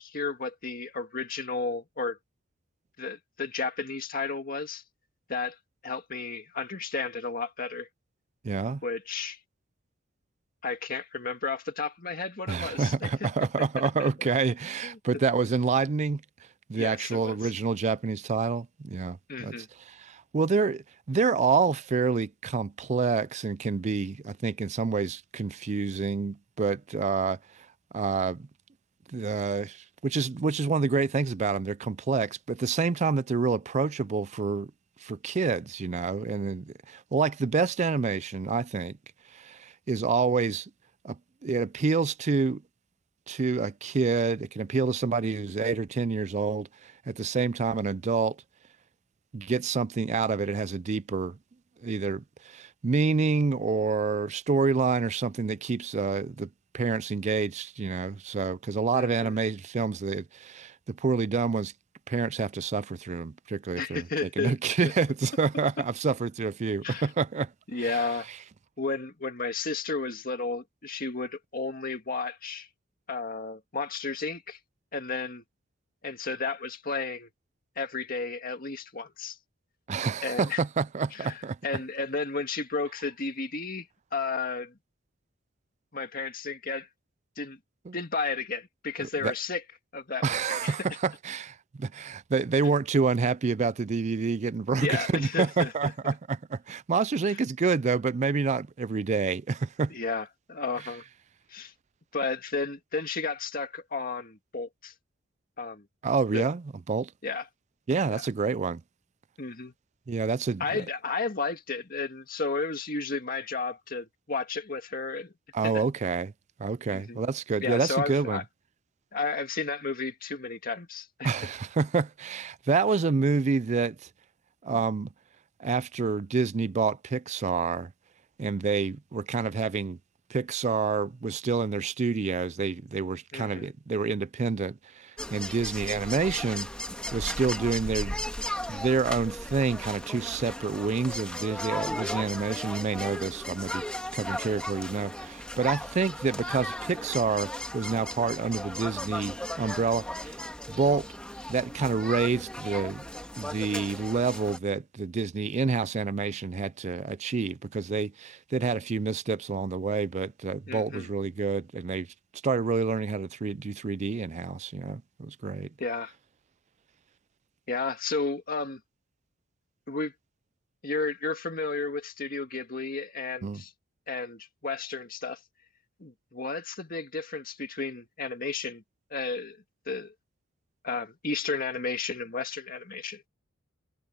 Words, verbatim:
hear what the original or the the Japanese title was, that helped me understand it a lot better. Yeah. Which I can't remember off the top of my head what it was. Okay. But that was enlightening, the yes, actual original Japanese title. Yeah. Mm-hmm. That's well, they're they're all fairly complex and can be, I think, in some ways confusing, but uh uh the which is which is one of the great things about them. They're complex, but at the same time that they're real approachable for for kids, you know. And well, like the best animation, I think, is always uh, it appeals to to a kid. It can appeal to somebody who's eight or ten years old. At the same time, an adult gets something out of it. It has a deeper either meaning or storyline or something that keeps uh, the parents engaged, you know. So because a lot of animated films, the the poorly done ones, parents have to suffer through them, particularly if they're taking their kids. I've suffered through a few. Yeah. When when my sister was little, she would only watch uh, Monsters, Incorporated, and then and so that was playing every day at least once. And and, and then when she broke the D V D, uh, my parents didn't get didn't didn't buy it again because they were sick of that. They they weren't too unhappy about the D V D getting broken. Yeah. Monsters, Incorporated is good though, but maybe not every day. Yeah. Uh-huh. But then then she got stuck on Bolt. Um, oh the, yeah, a Bolt. Yeah. Yeah, that's a great one. Mm-hmm. Yeah, that's a. I I liked it, and so it was usually my job to watch it with her. And oh, okay, okay. Well, that's good. Yeah, yeah that's so a good I've, one. I, I've seen that movie too many times. That was a movie that, um, after Disney bought Pixar, and they were kind of having Pixar was still in their studios. They they were kind mm-hmm. of they were independent, and Disney Animation was still doing their their own thing, kind of two separate wings of Disney, Disney Animation. You may know this, I may be covering territory, you know. But I think that because Pixar was now part under the Disney umbrella, Bolt, that kind of raised the the level that the Disney in-house animation had to achieve, because they they'd had a few missteps along the way, but uh, mm-hmm. Bolt was really good, and they started really learning how to three, do three D in-house. You know, it was great. Yeah. Yeah. So um, we, you're you're familiar with Studio Ghibli and mm. and Western stuff. What's the big difference between animation, uh, the um, Eastern animation and Western animation?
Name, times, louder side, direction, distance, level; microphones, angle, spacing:
voice 1, 0.0-2.2 3.0-4.8 5.3-5.6 5.8-7.9 8.8-9.4 10.6-13.3 14.0-14.1 14.8-14.9 16.8-17.4 19.3-19.7 58.9-59.4 63.8-64.5 66.8-67.1 67.7-68.3 68.8-72.7 73.1-74.6 74.9-75.4 76.0-77.3 77.8-79.4 80.2-80.6 81.1-83.9 84.1-84.7 85.9-86.9 87.4-87.6 87.9-89.6 89.9-90.8 94.7-96.1 99.9-101.0 101.5-101.7 102.1-104.9 105.6-105.8 106.3-106.5 107.2-107.4 109.4-109.7 110.6-115.3 115.6-115.8 116.9-117.2 117.6-118.4 119.1-121.3 133.3-133.7 160.7-161.1 165.8-166.1 167.7-168.8 169.9-170.1 170.8-173.7 174.1-175.4 176.0-178.8 179.1-180.1 180.8-183.2, left 4 dB, 45° left, 2.0 m, -33 dB
voice 2, 8.4-8.8 12.5-16.2 16.7-19.6 19.9-27.7 27.9-28.5 29.1-34.7 35.0-39.0 39.3-40.7 41.0-42.6 43.3-48.4 49.3-51.4 51.8-61.7 62.1-67.5 67.8-68.0 79.9-81.6 87.9-88.0 89.0-89.3 90.2-99.9 106.0-107.1 107.9-108.8 110.1-110.8 115.5-116.3 116.6-118.4 121.2-124.0 124.6-125.1 125.6-127.9 128.4-130.0 130.3-136.7 137.1-138.2 138.7-143.8 144.1-150.4 150.7-151.1 151.5-153.0 153.4-162.1 162.4-165.7 173.4-173.6, right 4 dB, 35° right, 0.4 m, -28 dB
sound 1, 135.2-154.6, left 1 dB, 5° left, 1.9 m, -36 dB
head